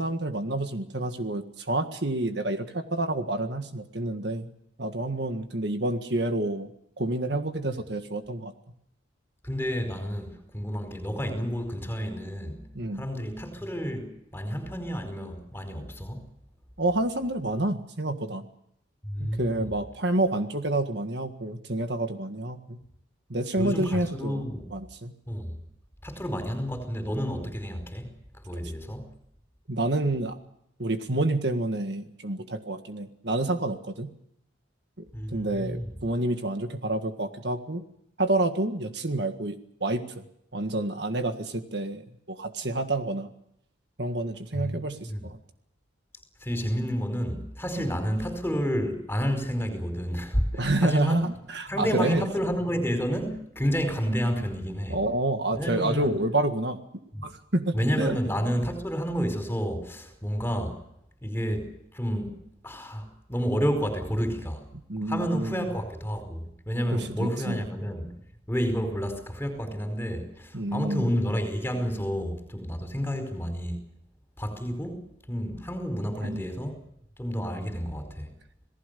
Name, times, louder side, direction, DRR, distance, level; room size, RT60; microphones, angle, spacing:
voice 1, 0.0-4.5 4.8-6.7 7.0-8.5 12.7-13.1 16.8-18.5 19.2-22.8 23.3-24.4 24.7-25.1 28.5-28.6 29.7-30.4 30.8-34.1 35.0-35.1 35.3-37.8 38.2-40.2 40.5-43.3 44.0-45.4 47.8-47.9 50.6-52.3 54.9-56.8 57.2-58.2 64.9-65.7 66.9-67.6 70.5-71.1 76.2-76.4, right 2 dB, 55° right, 7 dB, 1.8 m, -28 dB
voice 2, 9.4-12.6 12.9-16.3 19.0-19.7 23.6-24.7 25.3-25.5 26.0-28.1 28.5-29.1 35.1-35.9 44.5-44.7 45.0-45.2 46.4-51.2 51.7-55.0 55.5-56.2 57.1-57.3 57.7-60.8 61.2-62.3 62.6-64.6 65.1-68.1 68.5-73.8 74.4-75.0 75.3-76.8 77.2-78.3, equal, 10° left, 7 dB, 4.9 m, -30 dB
27.5 x 18.5 x 6.9 m, 0.75 s
head